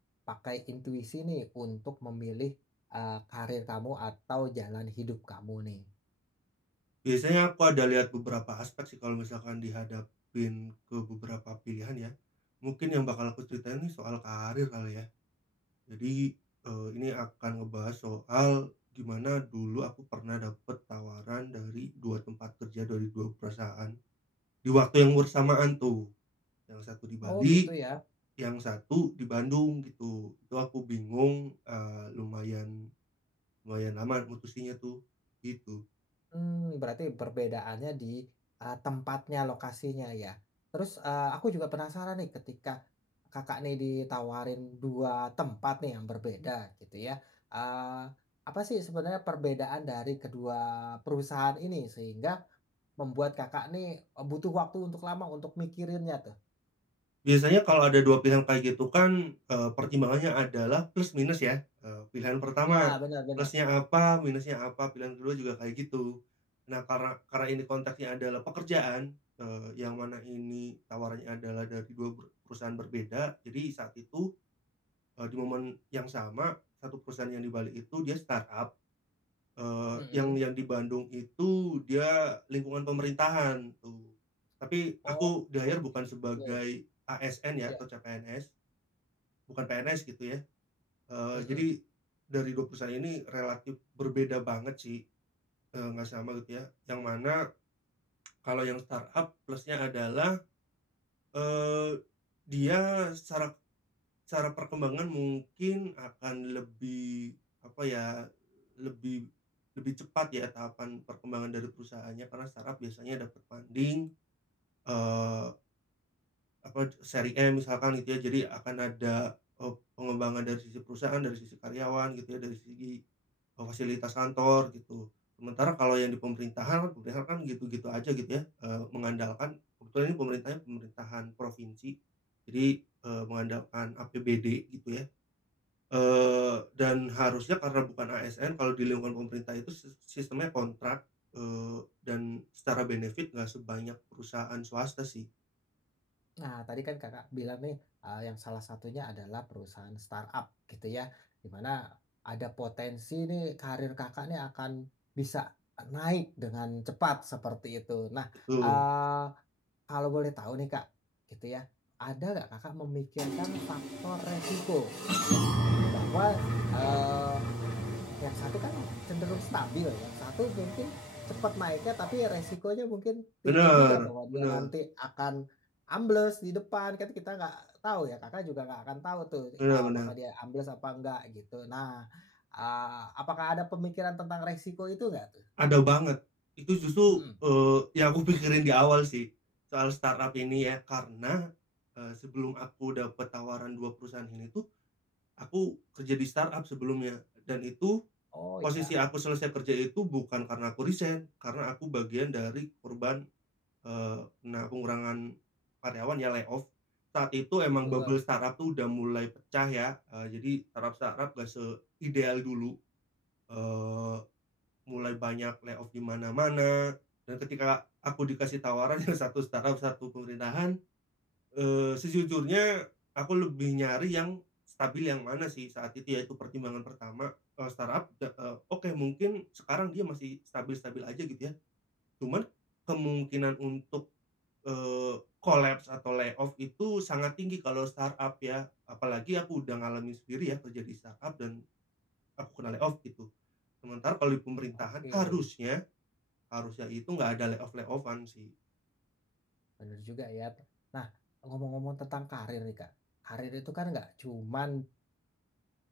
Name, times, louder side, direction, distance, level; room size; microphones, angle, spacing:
voice 1, 0.3-2.5 2.9-5.8 27.2-28.0 36.3-38.2 38.6-40.4 40.7-42.8 43.3-47.2 47.5-48.1 48.5-52.5 53.0-56.3 62.6-63.5 79.9-80.4 85.0-85.3 85.7-85.8 86.4-86.6 87.7-87.8 91.3-91.6 146.4-147.8 148.0-150.5 150.8-151.2 151.5-151.9 152.2-154.9 155.2-155.5 155.8-159.3 159.9-160.9 161.4-161.6 162.0-165.4 165.9-167.5 168.2-171.0 171.3-175.5 175.9-185.3 187.2-187.3 198.3-198.9 207.9-208.1 245.0-245.4 249.8-250.5 250.9-251.1 251.4-252.9 253.2-254.8, left 2 dB, 15° left, 0.5 m, -36 dB
voice 2, 7.0-8.7 9.0-10.0 10.3-12.1 12.6-13.3 13.6-15.0 15.9-16.3 16.6-18.7 19.0-20.5 20.9-22.2 22.7-24.0 24.6-26.1 26.7-26.8 27.1-27.7 28.4-32.9 33.7-35.0 35.4-35.8 57.2-62.9 63.4-66.2 66.7-69.1 69.4-72.1 72.5-73.9 74.1-74.3 75.2-76.5 77.2-78.7 79.6-84.1 84.7-86.8 87.1-87.7 88.0-88.4 89.6-90.4 91.1-91.8 92.3-93.6 94.0-95.0 95.7-97.5 98.4-100.4 101.3-102.0 102.5-103.5 104.3-107.3 107.8-108.3 108.8-109.3 109.8-113.3 113.5-114.1 114.9-115.5 116.7-119.3 119.6-119.7 120.0-123.0 123.6-125.0 125.4-129.5 129.9-131.9 132.5-132.8 133.0-134.6 134.9-135.0 135.9-139.8 140.2-141.0 141.3-145.2 158.5-158.8 173.5-174.1 174.3-174.7 179.6-180.1 185.6-186.2 186.7-189.3 189.7-191.5 192.0-194.5 195.5-197.2 197.5-198.0 198.6-203.2 203.8-205.3 205.8-206.6 207.1-212.7 213.5-214.2 214.9-216.9 217.3-220.8 221.5-222.9 223.2-224.4 224.8-226.2 226.5-227.3 227.6-228.6 228.8-229.4 229.7-231.5 232.2-232.4 232.9-233.8 234.6-238.7 239.0-241.6 242.6-242.9 243.8-245.8 246.5-248.5, right 1 dB, 30° right, 0.8 m, -31 dB
sound 1, 163.2-172.5, right 1 dB, 5° right, 1.0 m, -34 dB
2.5 x 2.4 x 3.1 m
head